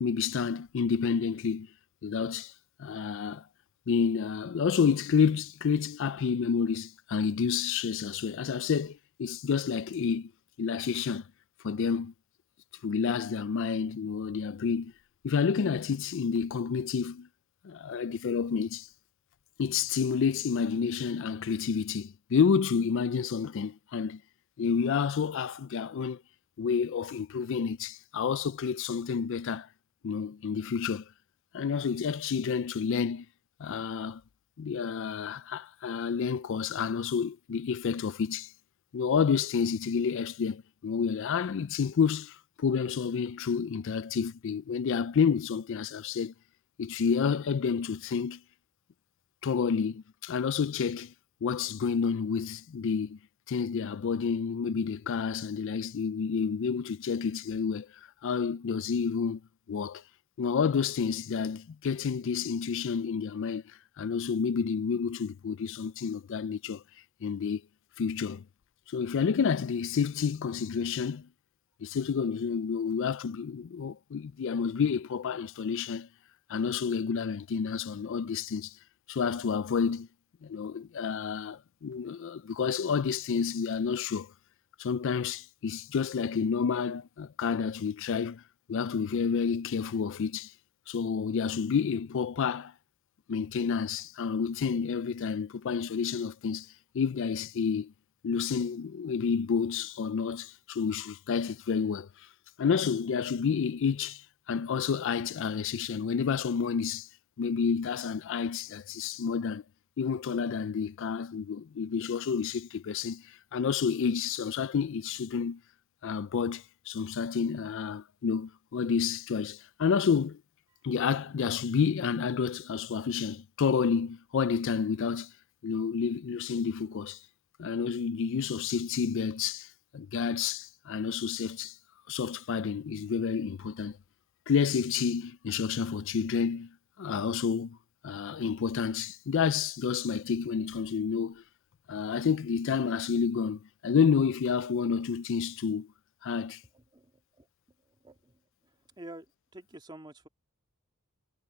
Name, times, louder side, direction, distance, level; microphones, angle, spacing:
voice 1, 0.0-1.7 2.0-2.5 2.8-3.5 3.9-10.3 10.6-11.3 11.6-12.1 12.8-14.9 15.2-17.3 17.6-18.9 19.6-24.2 24.6-26.2 26.6-29.7 30.0-31.1 31.5-33.3 33.6-34.2 34.6-38.5 38.9-46.3 46.8-48.4 49.4-51.1 51.4-53.2 53.5-59.4 59.7-60.0 60.4-66.8 67.2-67.6 68.0-68.4 68.9-71.3 71.8-76.1 76.5-78.8 79.1-80.1 80.4-84.3 84.8-88.4 88.7-90.5 90.9-92.7 93.3-97.9 98.2-102.3 102.6-107.1 107.4-109.6 110.0-115.6 116.0-120.4 120.8-125.3 125.6-127.2 127.6-131.8 132.1-134.0 134.5-137.8 138.0-141.4 141.9-145.9 146.2-146.6, left 6 dB, 60° left, 0.4 m, -29 dB
voice 2, 146.7-147.5 147.8-148.4 149.0-150.3, right 1 dB, 20° right, 2.4 m, -49 dB
head